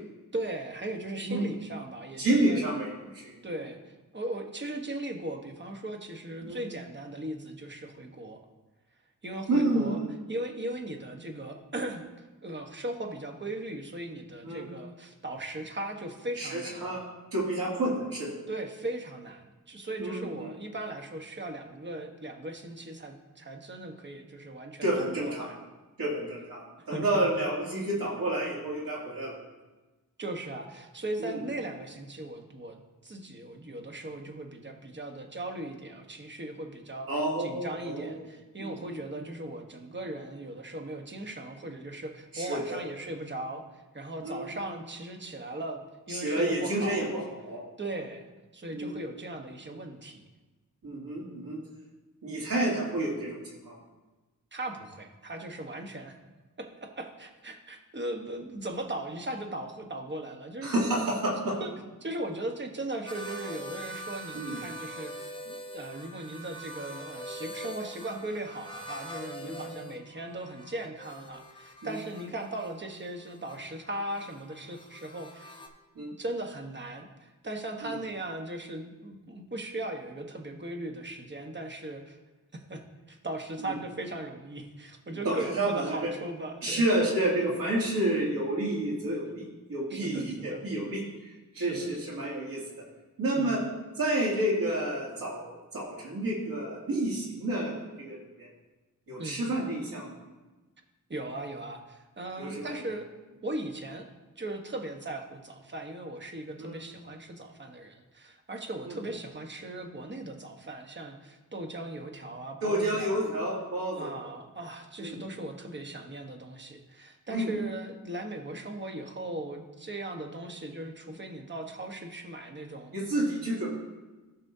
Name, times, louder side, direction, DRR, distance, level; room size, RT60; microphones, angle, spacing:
voice 1, 0.3-2.6 3.0-3.1 3.4-8.4 9.2-10.0 10.3-17.0 18.5-25.6 26.8-27.3 30.2-37.1 37.4-43.6 43.9-47.1 47.8-50.2 54.5-56.1 56.6-60.8 61.6-61.7 62.0-75.6 76.2-82.2 82.5-82.8 83.1-86.8 89.9-90.6 91.6-91.9 93.3-93.6 99.2-99.4 101.1-103.1 103.4-104.1 104.4-113.3 113.9-123.0 123.2-123.3, right 1 dB, 35° right, 3 dB, 1.2 m, -38 dB
voice 2, 2.2-3.3 6.4-6.6 9.5-10.1 14.4-14.7 16.4-17.0 17.3-18.4 20.0-20.5 24.8-25.5 26.0-29.3 31.2-31.4 37.1-38.1 38.6-39.2 42.3-42.8 44.2-44.5 46.1-47.6 48.7-49.0 50.8-51.6 52.2-53.7 60.6-61.6 64.3-64.6 69.4-69.6 71.8-71.9 76.0-76.1 77.8-77.9 83.6-83.7 85.2-86.1 86.6-91.0 91.5-92.6 93.2-93.6 93.9-98.5 99.1-100.1 102.4-102.8 106.6-106.7 108.8-109.0 112.6-114.1 115.0-115.2 117.3-117.5 122.9-123.7, right 1 dB, 85° right, -4 dB, 2.6 m, -30 dB
sound 1, 63.1-75.7, equal, 15° left, 1.1 m, -44 dB
15.5 x 6.2 x 2.8 m, 1.2 s
wide cardioid pair, 85°, 34 cm